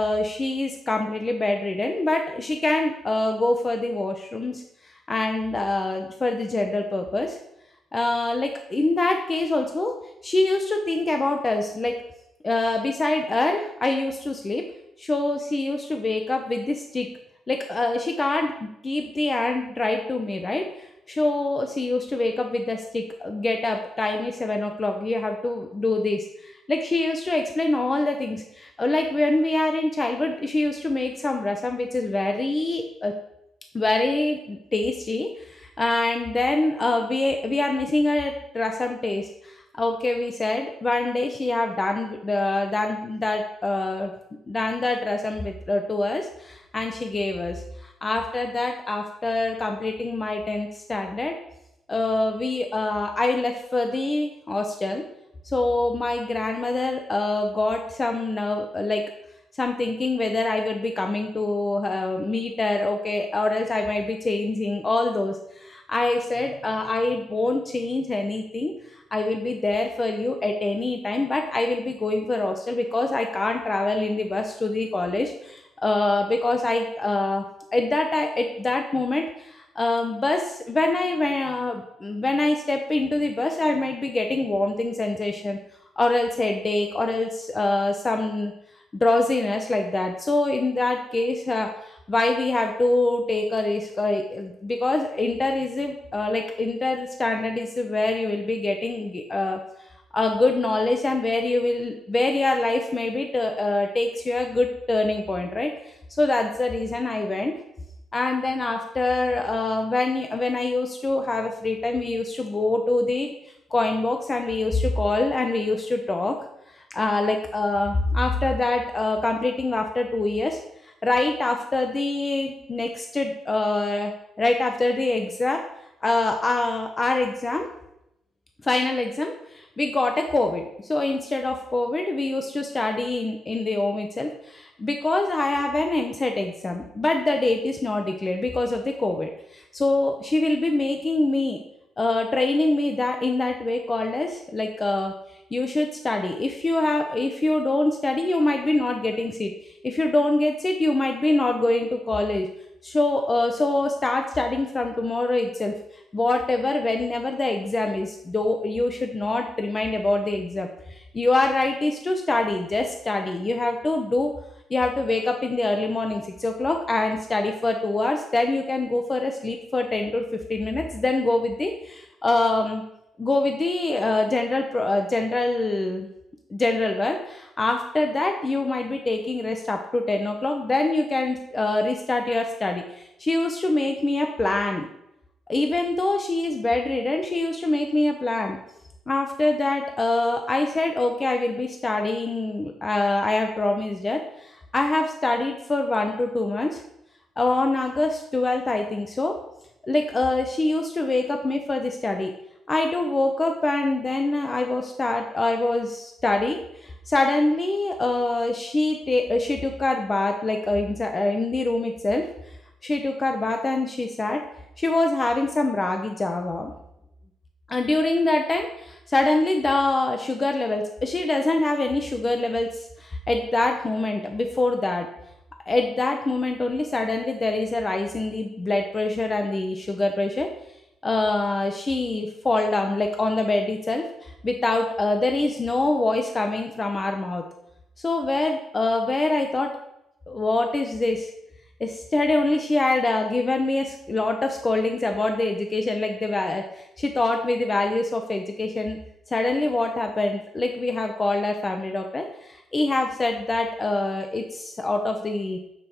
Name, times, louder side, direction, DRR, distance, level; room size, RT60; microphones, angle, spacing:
voice 1, 0.0-4.6 4.9-7.4 7.9-9.9 10.2-12.0 12.4-14.6 15.0-17.1 17.5-33.1 33.7-44.1 44.5-51.3 51.9-55.0 55.4-59.0 59.6-77.4 77.7-85.6 86.0-88.5 88.9-99.6 100.1-107.5 108.1-113.3 113.7-116.4 116.7-124.1 124.4-125.6 126.0-127.7 128.6-141.6 142.0-145.1 145.5-152.5 152.8-155.7 156.1-164.3 164.7-170.2 170.5-172.8 173.2-176.1 176.5-184.9 185.5-188.6 189.1-196.8 197.4-199.4 199.8-202.3 202.7-212.2 212.8-214.4 214.8-216.7 217.7-225.1 225.7-230.5 231.0-237.4 238.0-239.7 240.3-241.3 241.8-249.0 249.3-255.6, left 2 dB, 35° left, 4 dB, 0.6 m, -25 dB
7.6 x 3.2 x 4.2 m, 0.82 s
hypercardioid pair, 45°, 0 cm